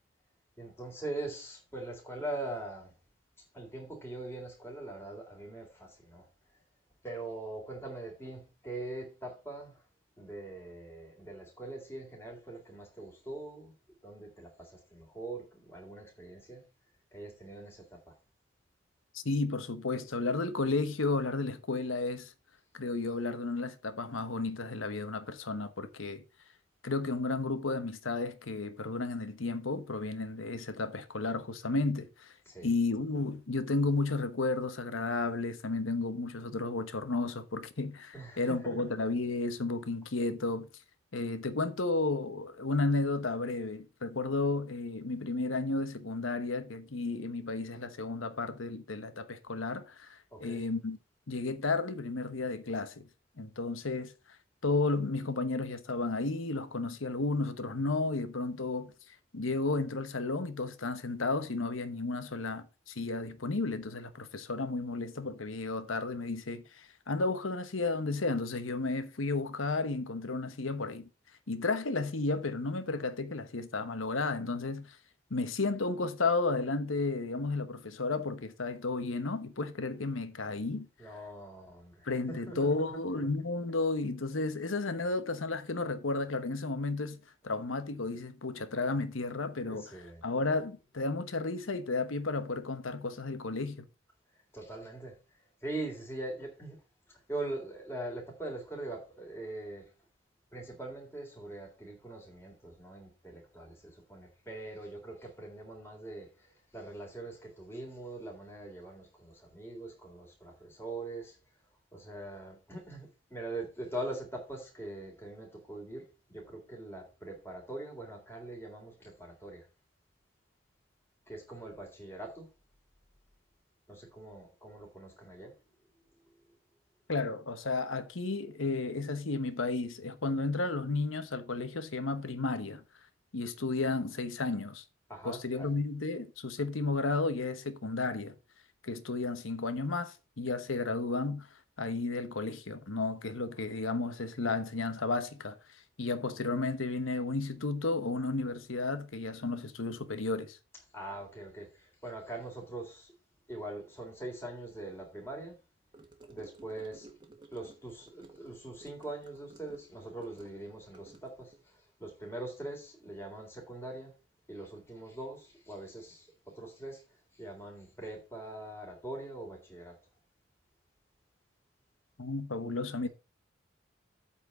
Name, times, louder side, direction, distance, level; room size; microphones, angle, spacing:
voice 1, 0.6-2.9 3.5-6.3 7.0-9.8 10.2-13.7 14.0-16.6 17.1-18.1 32.5-32.7 38.1-38.8 50.3-50.6 81.0-83.0 88.1-88.2 89.7-90.2 94.5-95.2 95.6-96.8 97.1-99.9 100.5-111.4 111.9-119.7 121.3-122.5 123.9-125.5 135.1-135.7 150.9-153.1 153.5-155.6 156.2-157.1 157.5-164.1 164.5-170.0, right 2 dB, 10° left, 3.6 m, -42 dB
voice 2, 19.1-22.3 22.7-26.2 26.8-32.3 32.6-40.7 41.1-51.0 51.3-53.1 53.4-54.1 54.6-58.9 59.3-71.1 71.5-75.0 75.3-80.9 82.0-89.9 90.2-93.9 127.1-132.8 133.3-134.8 135.2-138.3 138.8-141.5 141.8-150.6 172.2-173.1, left 3 dB, 90° left, 1.1 m, -33 dB
Gurgling / Car passing by / Sink (filling or washing), 155.9-161.6, right 2 dB, 25° right, 1.4 m, -56 dB
8.5 x 4.3 x 6.9 m
head